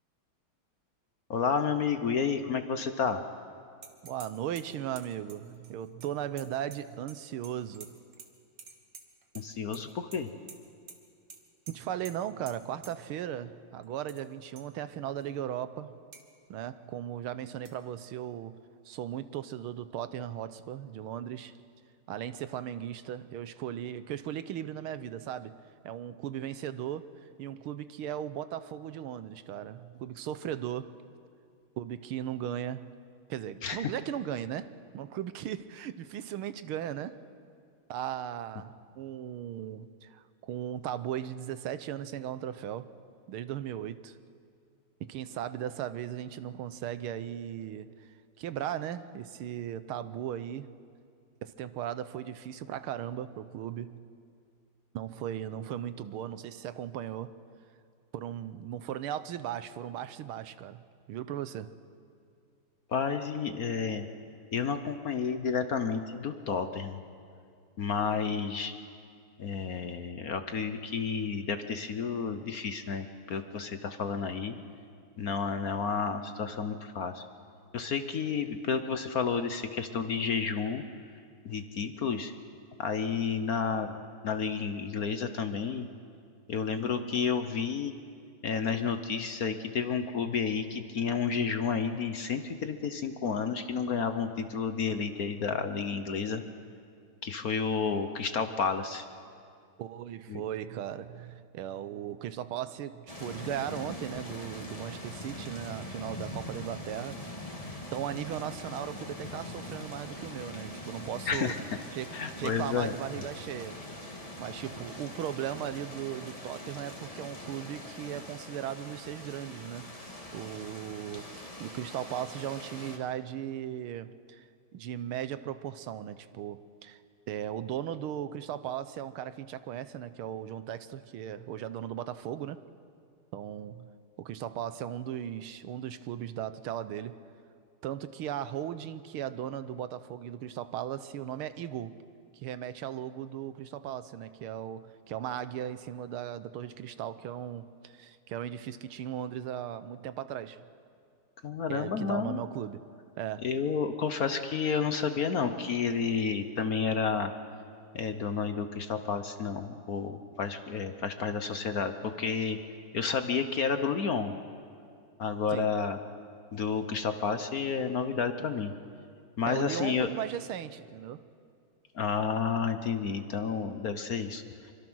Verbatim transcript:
Olá, meu amigo. E aí, como é que você tá? Boa noite, meu amigo. Eu tô, na verdade, ansioso. Ansioso por quê? Não te falei não, cara. Quarta-feira, agora dia vinte e um, tem a final da Liga Europa, né? Como já mencionei pra você, eu sou muito torcedor do Tottenham Hotspur de Londres. Além de ser flamenguista, eu escolhi, que eu escolhi equilíbrio na minha vida, sabe? É um clube vencedor e um clube que é o Botafogo de Londres, cara. Um clube sofredor, clube que não ganha. Quer dizer, não não é que não ganha, né? É um clube que dificilmente ganha, né? Tá um, com um tabu aí de dezessete anos sem ganhar um troféu, desde dois mil e oito. E quem sabe dessa vez a gente não consegue aí quebrar, né? Esse tabu aí. Essa temporada foi difícil pra caramba pro clube. Não foi, não foi muito boa, não sei se você acompanhou. Foram, não foram nem altos e baixos, foram baixos e baixos, cara. Juro pra você. Paz, é, eu não acompanhei diretamente do Tottenham, mas é, eu acredito que deve ter sido difícil, né? Pelo que você está falando aí, não, é- não é uma situação muito fácil. Eu sei que, pelo que você falou dessa questão de jejum de títulos, aí na, na Liga Inglesa também, eu lembro que eu vi é, nas notícias aí que teve um clube aí que tinha um jejum aí de cento e trinta e cinco anos que não ganhava um título de elite aí da Liga Inglesa, que foi o Crystal Palace. Foi, foi, cara. É, o Crystal Palace, tipo, eles ganharam ontem, né, do, do Manchester City, né, a final da Copa da Inglaterra. Então, a nível nacional, o clube até que tá sofrendo mais do que o meu, né? Tipo, não posso re- Pois reclamar de é. barriga cheia. Mas, tipo, o problema ali do, do Tottenham é porque é um clube que é considerado um dos seis grandes, né? O, o Crystal Palace já é um time já de, de média proporção, né? Tipo, é, o dono do Crystal Palace é um cara que a gente já conhece, né? Que é o John Textor, que é, hoje é dono do Botafogo, né? Então, o Crystal Palace é um dos, um dos clubes da tutela dele. Tanto que a holding, que é a dona do Botafogo e do Crystal Palace, o nome é Eagle, que remete ao logo do Crystal Palace, né? Que é, o, que é uma águia em cima da, da Torre de Cristal, que é um, que é um edifício que tinha em Londres há muito tempo atrás, que, é, Caramba, que dá o nome ao não. clube. É. Eu confesso que eu não sabia não que ele também era é, dono aí do Crystal Palace, não, ou faz, é, faz parte da sociedade, porque eu sabia que era do Lyon. Sim. Agora, do Crystal Palace é novidade pra mim. É, o Mas Lyon é um assim, eu... pouco mais recente, entendeu? Ah, entendi. Então, deve ser isso.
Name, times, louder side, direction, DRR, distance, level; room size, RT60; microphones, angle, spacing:
voice 1, 1.3-3.2 9.3-10.3 33.6-33.9 62.9-64.1 64.5-67.0 67.8-68.7 69.4-74.6 75.2-77.2 77.7-80.8 81.4-82.3 82.8-85.9 86.5-88.0 88.4-96.4 97.2-99.1 100.3-100.4 111.3-111.6 112.1-112.9 151.4-152.4 153.4-157.3 157.9-162.6 162.9-164.3 165.2-166.0 166.5-168.7 169.4-170.1 171.9-174.7, left 6 dB, 55° left, 9 dB, 1.2 m, -31 dB
sound 1, 3.8-4.3 4.6-7.2 7.4-8.3 8.6-9.4 9.7-10.2 10.5-10.6 10.9-11.0 11.3-11.4 11.7-11.8 12.0-12.1 12.5-12.6 12.8-12.9 13.8-14.2 14.6-14.7 15.2-15.3 16.1-16.2 17.6-17.7, right 5 dB, 60° right, 2.2 m, -49 dB
voice 2, 4.0-8.0 11.7-15.9 16.5-18.6 18.8-21.6 22.1-25.5 25.8-27.1 27.4-30.9 31.8-32.9 33.3-37.1 37.9-42.9 43.3-44.2 45.0-48.1 48.4-50.7 51.4-54.0 54.9-57.3 58.1-60.8 61.1-61.7 99.8-107.3 107.9-111.5 111.9-113.8 114.4-119.9 120.3-121.3 121.6-124.4 124.7-127.0 127.3-132.6 133.3-133.9 134.2-137.1 137.8-141.9 142.3-150.6 151.7-152.8 153.2-153.5 165.5-165.7 169.4-171.2, right 11 dB, 85° right, 13 dB, 1.7 m, -37 dB
sound 2, 103.1-123.0, left 1 dB, 15° left, 2.0 m, -43 dB
25.5 x 24.5 x 6.2 m, 2.3 s
omnidirectional pair, 2.3 m